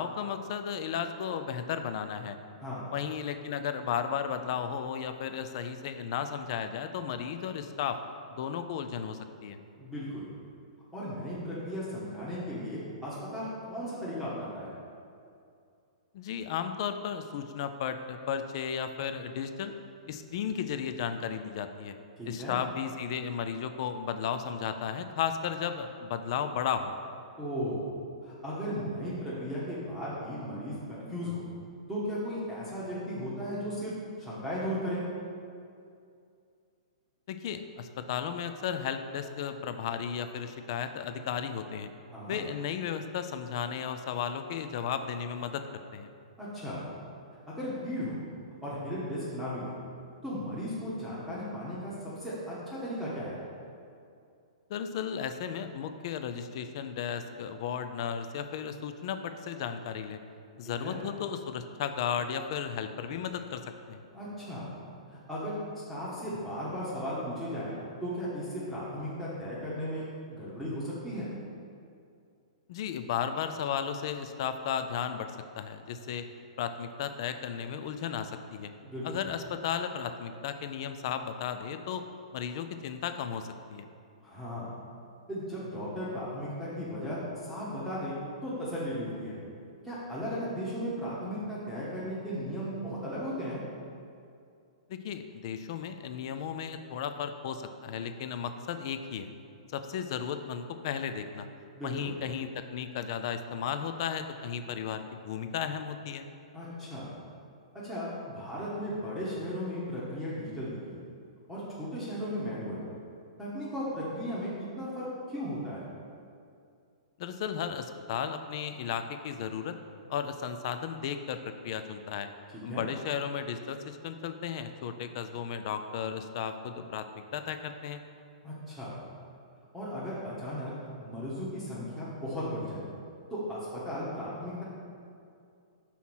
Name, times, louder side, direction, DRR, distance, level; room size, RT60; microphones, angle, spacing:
voice 1, 0.0-2.4 2.9-8.0 8.3-9.6 16.1-19.7 20.1-21.9 22.3-26.9 37.3-41.9 42.3-46.1 54.7-60.2 60.6-63.6 63.9-64.0 72.7-76.3 76.6-78.7 79.0-82.1 82.3-83.9 94.9-99.3 99.7-101.5 101.8-106.2 117.2-119.8 120.1-122.3 122.6-128.0, left 8 dB, 45° left, 9 dB, 0.4 m, -34 dB
voice 2, 9.8-10.3 10.9-14.7 22.2-22.5 27.4-27.9 28.2-31.4 31.9-35.0 42.1-42.4 46.4-46.8 47.5-48.2 48.6-49.7 50.2-53.4 60.8-61.0 64.1-64.7 65.1-65.5 65.9-67.8 68.0-71.3 78.8-79.2 84.2-84.7 85.3-89.4 89.8-93.6 101.7-102.2 106.5-107.1 107.8-111.0 111.5-112.8 113.4-115.9 122.5-122.9 128.4-129.0 129.7-130.7 131.0-132.8 133.3-134.6, equal, ahead, -11 dB, 1.0 m, -36 dB
5.7 x 4.2 x 6.1 m, 2.4 s
hypercardioid pair, 155°, 4 cm